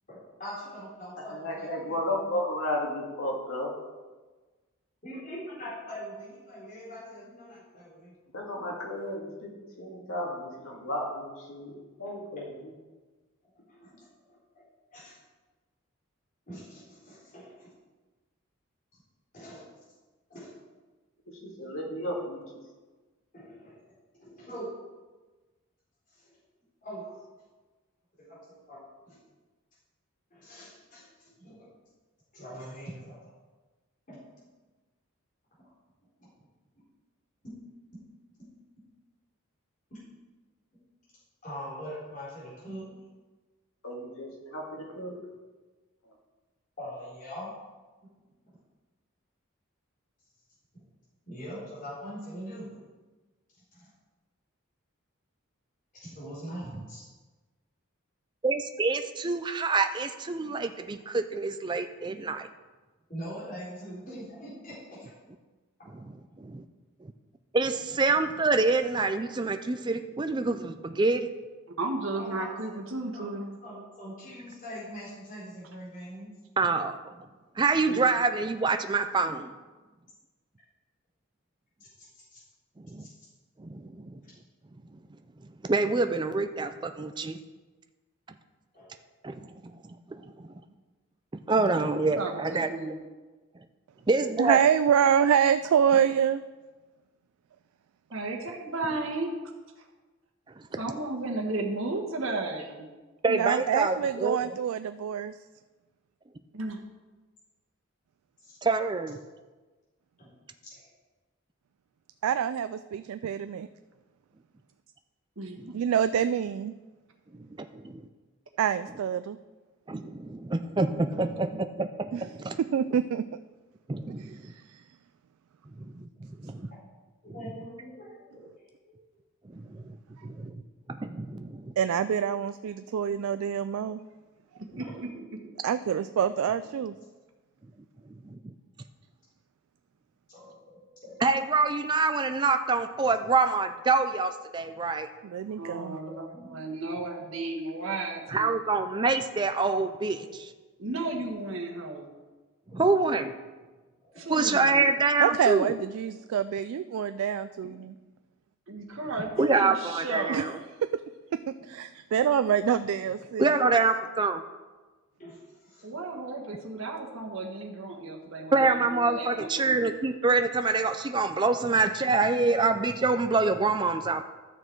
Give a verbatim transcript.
Option number no I think I fucking can't well don't fuck around and get fucked up. He, he know not to play with me. He play with everybody else. He know not to play with me. That's what my cousin, she, she ain't talking to me. She done blocked me and shit. Hey, cousin. She said, let me up, bitches. Oh. Oh. Dry my hands off. Uh, what am I finna cook? Oh, you just now finna cook? Uh, yeah. Yeah, because I wasn't finna do it. It was nice. It's it's too hot. It's too late to be cooking this late at night. No, it ain't too. It's seven thirty at night. And you talking about you fit? What you been cooking? Some spaghetti? I'm just not cooking too, too. Some, some cube steak, mashed potatoes, and green beans. Oh, how you driving and you watching my phone? Man, we've been a rigged out fucking with you. Hold on, yeah, I got you. This hey, Ro, hey, Toya. Hey, K-Bang. Someone's in a good mood today. Hey, yeah, I'm actually going good. through a divorce. Turn. I don't have a speech impediment. You know what that means? I ain't stutter. And I bet I won't speak to Toya no damn more. I could have spoke to our truth. Hey, bro, you know I went and knocked on Fort Grandma's door yesterday, right? Let me go. Oh, I know I did. Why? I was gonna mace that old bitch. No, you went home. Who went? Push your head down. I can't wait till Jesus come back. You going down too. We all going down. That don't make no damn sense. We all go down for some. What I'm hoping to, I was somewhere getting drunk yesterday. Play on my motherfucking children and keep threatening somebody. They go, she gonna blow somebody's child head. I'll beat you over and blow your grandmom's out.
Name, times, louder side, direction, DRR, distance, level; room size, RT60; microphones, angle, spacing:
voice 1, 0.1-2.0 5.0-8.1 13.7-14.1 14.5-14.6 14.9-15.2 16.5-17.7 19.3-19.7 20.3-20.6 23.3-23.8 24.2-24.8 26.1-26.3 26.8-27.2 28.2-29.2 30.3-31.7 32.3-33.2 34.1-34.2 36.2-36.3 37.4-37.5 41.4-42.8 46.8-47.5 50.7-50.8 51.3-52.8 56.0-57.0 63.1-65.1 68.0-68.2 72.1-72.6 73.1-73.3 73.6-76.3 81.8-82.4 83.0-83.1 88.7-88.9 108.4-108.6 110.2-110.3 110.7-110.9 127.2-128.5 128.8-128.9 140.3-141.2 146.3-146.5 152.7-152.8 154.0-154.2 159.3-159.6 165.2-166.0, equal, 40° left, -8 dB, 3.8 m, -43 dB
voice 2, 1.3-3.7 8.3-12.5 21.3-22.4 43.8-45.2, left 1 dB, 75° left, -1 dB, 2.2 m, -34 dB
voice 3, 58.4-62.5 66.4-66.6 67.5-71.3 76.6-77.1 77.6-79.5 82.8-83.1 83.6-84.2 85.6-87.4 89.2-89.4 90.4-90.5 91.5-92.7 94.1-94.6 103.2-104.4 108.6-109.2 117.7-118.0 119.9-122.6 123.9-124.5 125.9-126.7 129.5-130.0 130.2-130.6 130.9-131.7 138.3-138.5 141.2-145.1 148.3-150.2 152.8-153.3 154.3-155.7 159.4-160.5 163.4-164.4 168.5-174.2, right 3 dB, 20° right, 8 dB, 0.4 m, -26 dB
voice 4, 71.7-73.6 77.8-78.2 91.7-91.8 92.1-92.9 98.1-99.3 100.8-102.9 106.5-106.8 115.4-115.6 130.4-130.5 134.7-135.5 145.6-148.5 150.8-152.1 154.2-155.0 158.7-160.6 165.8-169.9, right 2 dB, 70° right, 2 dB, 1.4 m, -34 dB
voice 5, 94.4-96.4 103.3-105.3 112.2-113.7 115.7-116.7 118.6-119.4 122.1-122.2 122.6-123.3 124.4-124.5 131.8-134.0 135.6-137.0 145.2-146.0 155.2-157.9 160.3-160.4 160.8-160.9 161.3-161.4 161.7-163.5, right 8 dB, 90° right, 12 dB, 0.3 m, -26 dB
12.5 x 6.6 x 4.5 m, 1.3 s
head